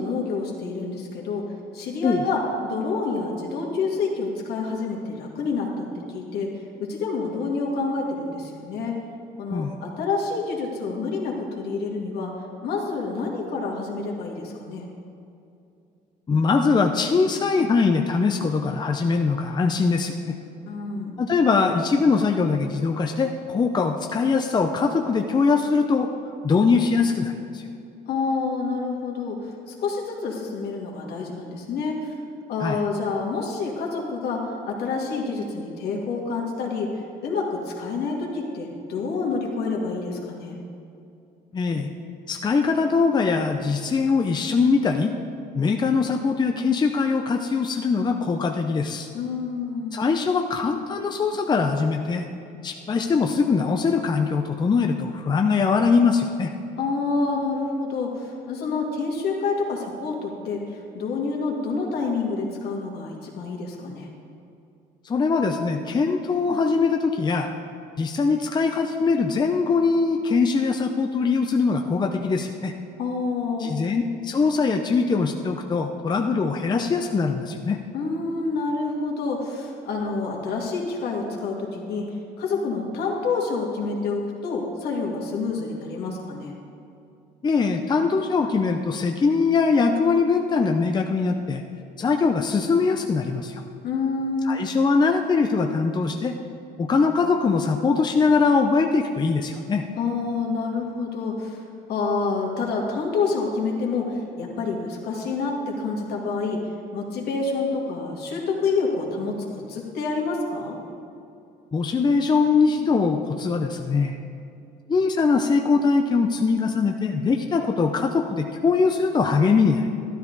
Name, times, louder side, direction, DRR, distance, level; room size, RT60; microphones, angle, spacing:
voice 1, 0.0-1.5 1.7-6.5 6.8-9.0 9.4-12.3 12.6-14.9 20.7-21.2 28.1-32.1 32.5-36.9 37.2-40.6 49.1-50.0 56.8-64.1 73.0-73.7 77.9-82.1 82.4-86.5 93.8-94.7 100.0-101.6 101.9-106.6 106.9-110.8, left 4 dB, 70° left, -1 dB, 2.2 m, -28 dB
voice 2, 16.3-20.3 21.2-26.1 26.4-27.6 32.6-32.8 41.5-41.9 42.3-45.1 45.5-49.1 49.9-52.3 52.6-56.5 65.0-67.5 68.0-72.7 73.6-77.8 87.4-91.6 92.0-93.6 94.5-96.4 96.8-99.8 111.7-114.2 114.9-119.9, left 4 dB, 25° left, 4 dB, 0.6 m, -22 dB
12.5 x 11.5 x 4.0 m, 2.6 s
cardioid pair, 110°, 17 cm